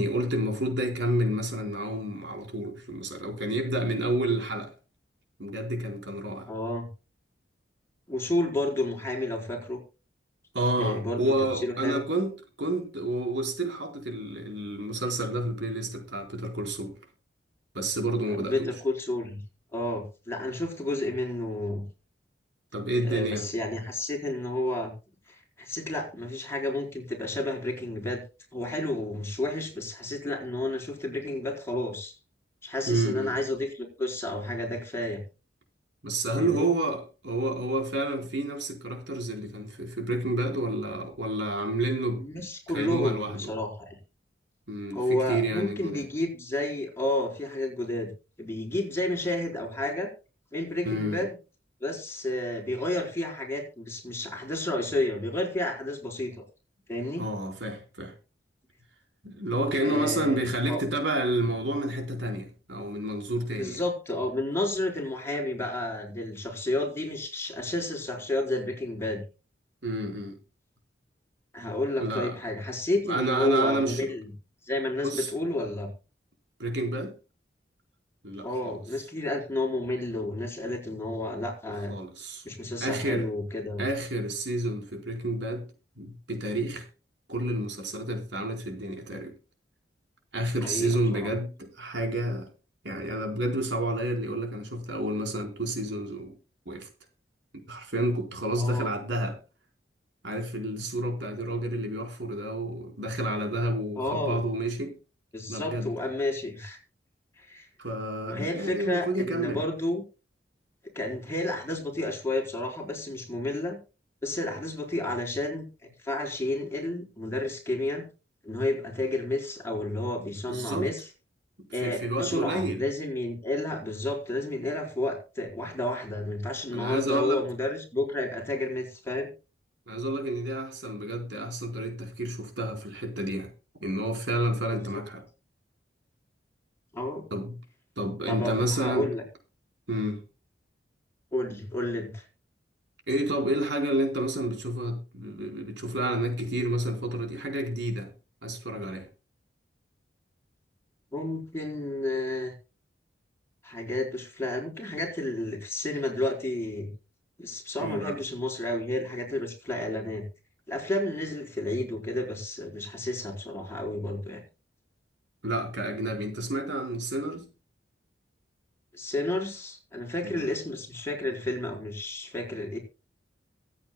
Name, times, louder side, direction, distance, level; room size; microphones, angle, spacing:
voice 1, 0.0-4.7 5.4-6.5 10.5-12.3 12.6-16.9 17.7-18.7 22.7-23.5 32.9-33.4 36.0-42.2 42.7-43.4 44.7-46.1 50.8-51.2 57.2-58.1 59.2-63.8 69.8-70.4 72.0-72.4 73.0-74.1 75.0-75.3 76.6-77.1 78.2-78.8 81.9-82.4 82.8-83.3 83.8-85.7 86.0-86.9 87.3-89.3 90.3-92.5 92.8-96.3 96.7-96.9 97.7-99.4 100.2-105.0 105.5-105.9 107.8-109.6 120.5-120.9 121.8-122.8 126.7-127.4 129.9-133.5 133.8-135.2 137.3-137.5 138.0-139.1 139.9-140.2 143.1-148.1 148.4-149.1 157.8-158.2 165.4-167.5 170.2-170.5, right 1 dB, 80° right, 4.4 m, -30 dB
voice 2, 6.5-6.9 8.1-9.8 10.8-12.0 18.3-19.4 19.7-21.8 23.0-24.9 25.3-28.2 28.5-32.1 32.6-35.2 36.4-36.7 42.2-44.0 44.9-48.1 48.4-50.1 50.5-51.4 51.8-56.4 56.9-57.2 59.8-60.8 63.6-69.2 71.5-74.3 74.6-75.9 78.4-81.9 82.4-83.8 90.6-91.3 98.6-98.9 104.0-104.4 105.3-106.8 107.4-107.7 108.3-110.0 110.9-113.8 114.2-115.7 116.0-118.1 118.4-121.1 121.7-129.3 134.7-134.9 136.9-137.2 138.3-139.2 141.3-142.3 151.1-152.5 153.6-156.9 157.4-160.2 160.7-164.4 168.9-172.8, left 1 dB, 15° left, 4.4 m, -31 dB
24.0 x 8.7 x 2.3 m
head